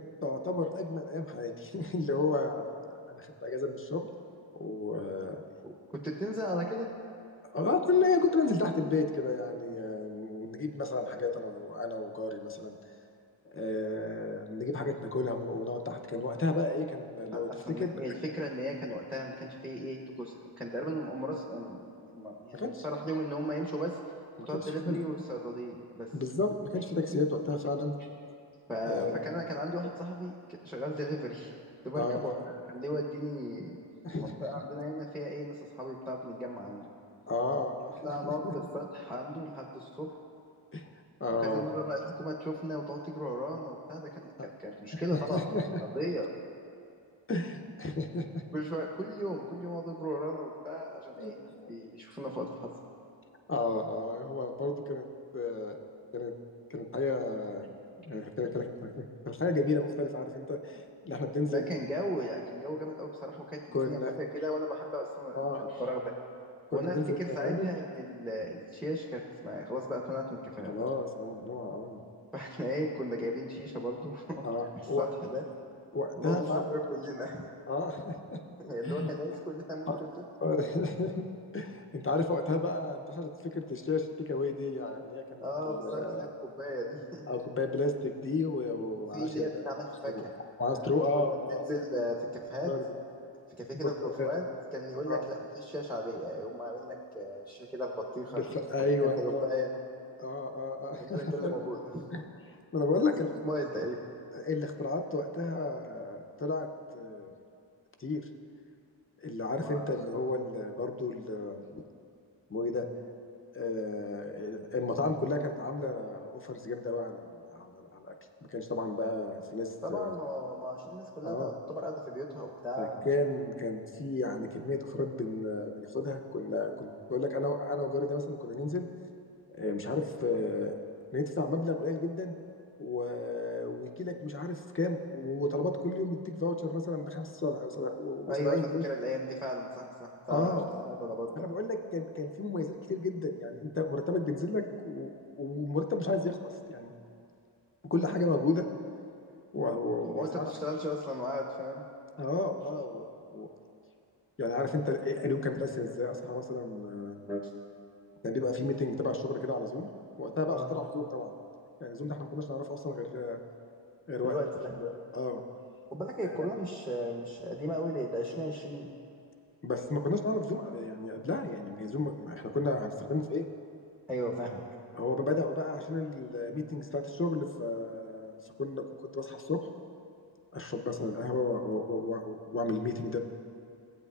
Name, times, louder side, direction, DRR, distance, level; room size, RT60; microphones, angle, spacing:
voice 1, 0.2-4.1 4.6-5.4 7.5-12.8 13.5-17.5 17.8-17.9 22.5-22.8 24.4-25.0 26.1-27.9 28.8-29.2 31.9-32.4 34.0-34.4 37.3-38.5 40.7-40.9 41.2-41.7 44.4-44.5 44.9-45.8 47.3-48.4 51.2-51.7 53.5-55.1 55.3-55.8 56.1-56.3 56.7-57.7 58.1-60.8 61.0-61.7 63.7-64.1 65.3-65.7 66.7-67.7 70.7-72.0 74.4-75.1 75.9-76.8 77.7-78.4 78.8-79.1 79.9-80.0 80.4-81.2 81.5-86.3 87.3-89.7 90.0-90.1 90.6-91.6 92.7-92.9 93.7-94.3 95.0-95.2 98.3-99.5 100.2-101.5 102.1-102.2 102.7-103.3 104.3-106.7 106.9-107.3 108.0-108.2 109.2-111.8 112.5-112.9 113.5-118.1 118.5-120.1 121.2-121.5 122.8-128.9 129.5-130.7 131.1-132.3 132.8-138.8 140.3-140.7 141.3-146.9 147.9-148.6 149.5-150.5 152.2-153.1 153.3-153.5 154.4-157.2 158.2-159.9 160.2-161.3 161.8-163.4 164.1-164.4 164.8-165.4 166.2-166.5 169.6-173.4 174.9-178.8 179.1-179.6 180.5-183.2, left 3 dB, 30° left, 4 dB, 0.6 m, -32 dB
voice 2, 5.6-6.9 17.3-24.0 24.5-26.1 27.1-27.2 28.7-31.5 31.8-33.8 34.2-36.8 38.0-40.1 41.4-45.5 45.8-46.3 48.5-51.4 51.7-52.7 61.5-66.1 66.7-70.3 70.6-70.7 72.3-74.4 74.8-75.4 76.2-77.4 78.6-80.2 85.4-87.3 88.9-90.3 90.8-92.7 93.6-94.4 94.7-98.4 98.8-99.7 101.0-102.0 103.0-103.1 103.4-104.1 109.6-109.8 119.8-123.1 138.3-141.3 150.0-151.8 157.3-157.5 160.5-160.7 164.2-164.7 165.9-168.9 174.1-174.6, equal, 5° right, -1 dB, 0.8 m, -36 dB
15.0 x 8.3 x 2.3 m, 2.4 s
wide cardioid pair, 105°, 46 cm